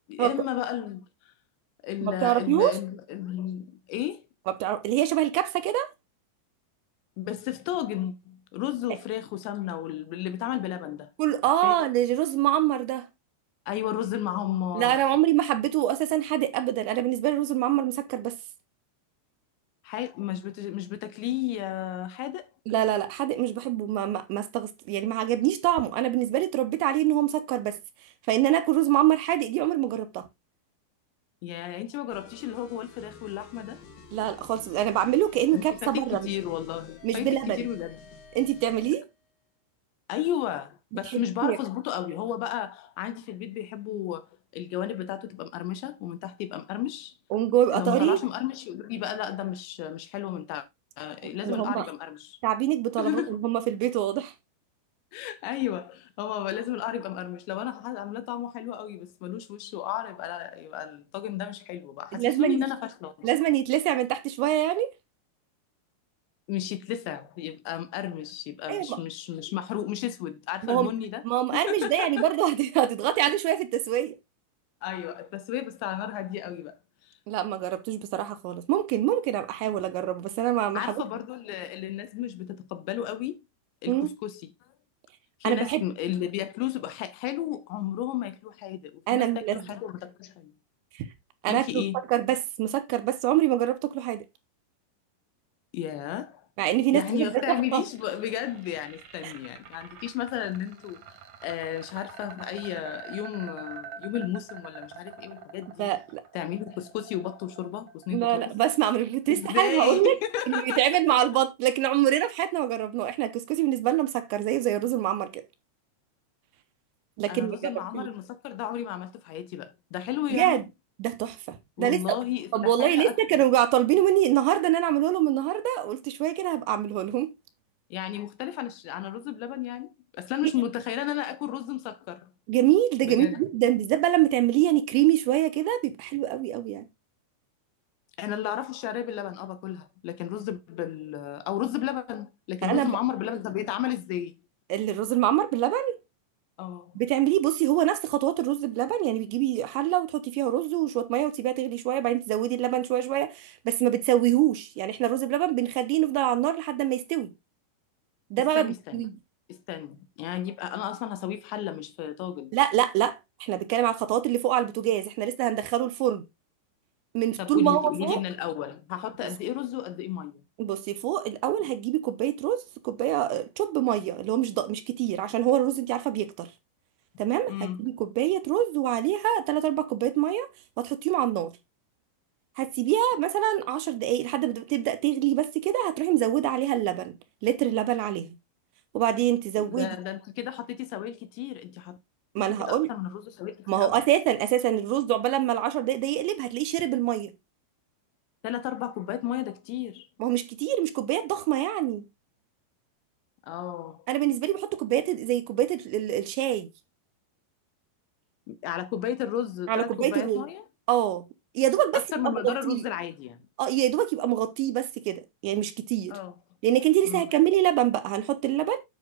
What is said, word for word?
يا إمّا بقى ال ال ما ال بتعرفيهوش؟ ال ال إيه؟ ما بتع اللي هي شبه الكبسة كده؟ بس في طاجن، رُز أ وفراخ وسمنة وال اللي بيتعمل بلبن ده. كل آه، ف اللي رُز معمّر ده. أيوه الرُز لأ، أنا المعمّر. عمري ما حبيته أساسًا حادق أبدًا، أنا بالنسبة لي الرُز المعمّر مسكّر بس. ح مش بت مش بتاكليه حادق؟ لا، لا، لأ، حادق مش باحبه ما ما ما استغص يعني ما عجبنيش طعمه، أنا بالنسبة لي اتربيت عليه إن هو مسكّر بس، فإن أنا آكل رُز معمّر حادق دي عمري ما جرّبتها. ياه! يعني أنتِ ما جرّبتيش اللي هو جوّاه الفراخ واللحمة ده؟ لا، لأ خالص، أنا باعمله كإنه أنتِ كبسة فايتِك برّه مش كتير والله، مش فايتِك كتير بلبن. بجد. أنتِ بتعمليه؟ أيوه، بس مش باعرف بتحبيه أضبطه أوي، هو بقى عندي في البيت بيحبوا الجوانب بتاعته تبقى مقرمشة ومن تحت يبقى مقرمش، ومن جوّه يبقى لو ما طري؟ طلعش مقرمش يقولوا لي بقى لأ ده مش مش حلو من تحت، لازم ما القعر هم يبقى مقرمش. تعبينِك بطلباتهم هم في البيت واضح. أيوه، هو لازم القعر يبقى مقرمش، لو أنا ح عاملاه طعمه حلو أوي بس ما لوش وِش وقعر يبقى لا يبقى الطاجن ده مش حلو بقى، لازمًا حسسوني إن أنا ي فاشلة وخلاص. لازمًا يتلسع من تحت شوية يعني؟ مش يتلسع، يبقى مقرمش، يبقى أيوه مش ما مش مش محروق، مش أسود، عارفة ما هو البُني ده؟ ما هو مقرمش ده يعني برضه هت هتضغطي عليه شوية في التسوية. أيوه، التسوية بس على نار هادية أوي بقى. لأ، ما جرّبتوش بصراحة خالص، ممكن ممكن أبقى أحاول أجرّبه، بس أنا ما ما عارفة حاولتش برضه ال اللي الناس مش بتتقبّله أوي، إمم. الكسكسي، في أنا ناس م باحب اللي بياكلوه بيبقى ح حلو عمرهم ما ياكلوه حادق، وفي أنا ناس من تاكله الناس دي. حادق وما تاكلوش حلو. أنا أنتِ آكله إيه؟ مسكّر بس، مسكّر بس عمري ما جرّبت آكله حادق. ياه! مع إن في ناس تقول يعني لك ما ده تحفة. بتعمليش ب بجد يعني استني يعني، ما عندكيش مثلًا إن أنتم آآ مش عارفة في أي يوم يوم الموسم والّا مش عارف إيه والحاجات دي، لا، لأ. تعملوا كسكسي وبَط وشوربة وصينية لا، لأ، بطاطس؟ باسمع من كنت لسه حالًا هاقول إزاي؟ لِك إنه بيتعمل مع البَط، لكن عمرنا في حياتنا ما جرّبناه، إحنا الكسكسي بالنسبة لنا مسكّر زيه زي الرُز المعمّر كده. لكن أنا ما الرُز المعمّر جرّبتوش. المسكّر ده عمري ما عملته في حياتي بقى، ده حلو يعني؟ بجد! ده تحفة، ده لسه والله طب والله استحالة لسه آكله. كانوا بقى طالبينه منّي النهارده إن أنا أعمله لهم النهارده، قُلت شوية كده هابقى أعمله لهم. يعني مختلف عن الش عن الرُز بلبن يعني؟ أصل أنا مش متخيلة إن أنا آكل رُز مسكّر، جميل، ده جميل بجد. جدًا، بالذات بقى لمّا تعمليه يعني creamy شوية كده بيبقى حلو أوي، أوي يعني. أنا اللي أعرفه الشعرية باللبن آه باكلها، لكن رُز بال أو رُز بلبن، لكن أنا رُز ب معمّر بلبن طب بيتعمل إزاي؟ ال الرُز المعمّر باللبن؟ آه. بتعمليه بُصّي هو نفس خطوات الرُز بلبن، يعني بتجيبي حلة وتحطّي فيها رُز وشوية مَيّة وتسيبيها تغلي شوية، بعدين تزوّدي اللبن شوية، شوية، بس ما بتسوّيهوش، يعني إحنا الرُز بلبن بنخلّيه نفضل على النار لحد أمّا يستوي، ده بقى استني، استني، بنسويه. استني، يعني يبقى أنا أصلًا هاسويه في حلة مش في طاجن. لأ، لأ، لأ، إحنا بنتكلم على الخطوات اللي فوق على البوتاجاز، إحنا لسه هندخّله الفرن، من ف طب طول ما قولي لي، هو قولي لي من فوق الأول، هاحط قد إيه رُز وقد إيه مَيّة؟ بُصّي فوق الأول هتجيبي كوباية رُز، كوباية تشُوب مَيّة، اللي هو مش ض مش كتير، عشان هو الرُز أنتِ عارفة بيكتر، تمام، هتجيبي إمم. كوباية رُز وعليها تلات، أربع كوبايات مَيّة وهتحطّيهم على النار. هتسيبيها مثلًا عشر دقايق لحد ما ت تبدأ تغلي بس كده، هتروحي مزوّدة عليها اللبن، لتر لبن عليها، وبعدين ده تزوّدي ده أنتِ كده حطيتِ سوايل كتير، أنتِ ما حطيتِ أنا كده أكتر هاقول من الرُز سوايل ما كتير هو أوي. أساسًا، أساسًا الرُز عقبال لمّا العشر دقايق ده يقلب هتلاقيه شرب المَيّة. تلات، أربع كوبايات مَيّة ده كتير. ما هو مش كتير، مش كوبايات ضخمة يعني. آه. أنا بالنسبة لي باحط كوبايات ال زي كوباية ال ال الشاي. على كوباية الرُز على تلات كوباية كوبايات الرُز، مَيّة؟ آه، يا دوبك بس أكتر يبقى من مقدار الرُز مغطّيه، العادي يعني. آه، يا دوبك يبقى مغطّيه بس كده، يعني مش كتير، آه. لإنِّك أنتِ لسه إمم. هتكمّلي لبن بقى، هنحط اللبن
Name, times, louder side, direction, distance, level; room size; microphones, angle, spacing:
voice 1, 0.1-1.1 1.8-4.2 7.2-11.1 11.6-11.8 13.7-15.0 19.8-22.5 31.4-33.8 35.5-38.0 40.1-47.1 47.7-50.7 51.0-52.4 53.0-53.4 55.1-63.3 66.5-71.2 71.5-72.3 74.8-76.8 77.1-77.2 80.7-83.4 83.8-84.5 85.4-90.5 91.5-92.0 95.7-96.5 96.9-101.0 101.4-105.9 106.3-108.4 109.3-111.2 117.3-120.6 121.8-123.2 127.9-132.3 133.0-133.4 138.2-144.3 146.6-147.0 158.4-159.1 159.5-162.6 167.4-170.4 177.5-177.8 189.6-192.0 192.4-194.0 198.4-200.1 203.5-204.1 208.5-210.6 211.9-213.4 216.1-216.4 217.1-217.2, left 12 dB, 80° left, 2.8 m, -33 dB
voice 2, 2.0-2.7 4.6-5.9 11.2-13.1 14.7-18.4 22.7-27.8 28.3-30.3 34.1-36.3 37.0-37.7 38.4-39.1 41.1-41.6 47.3-48.2 51.4-51.9 52.4-54.3 62.1-62.6 63.2-64.9 68.7-69.0 70.6-70.9 71.2-74.2 77.3-81.0 83.9-84.1 85.4-85.8 89.1-89.7 91.0-91.1 91.4-91.8 92.1-94.2 96.6-97.8 99.2-99.3 105.8-106.2 108.1-110.2 110.5-115.4 117.2-118.1 120.3-120.6 121.0-122.2 122.5-127.3 132.5-136.9 142.6-143.0 144.7-146.0 147.0-157.3 158.3-159.1 162.5-166.2 167.1-168.2 169.2-169.3 170.6-176.5 177.2-177.5 177.8-180.5 180.8-181.5 182.6-187.2 187.4-188.4 188.9-190.0 192.4-192.9 193.7-197.3 200.2-202.0 204.1-206.7 209.7-210.4 210.9-211.3 211.6-212.0 212.4-212.8 213.6-216.2 216.6-218.8, right 13 dB, 80° right, 2.9 m, -25 dB
sound 1, 32.1-39.0, left 5 dB, 60° left, 2.7 m, -49 dB
sound 2, 97.7-109.6, right 7 dB, 60° right, 2.1 m, -46 dB
9.3 x 5.5 x 3.7 m
omnidirectional pair, 5.4 m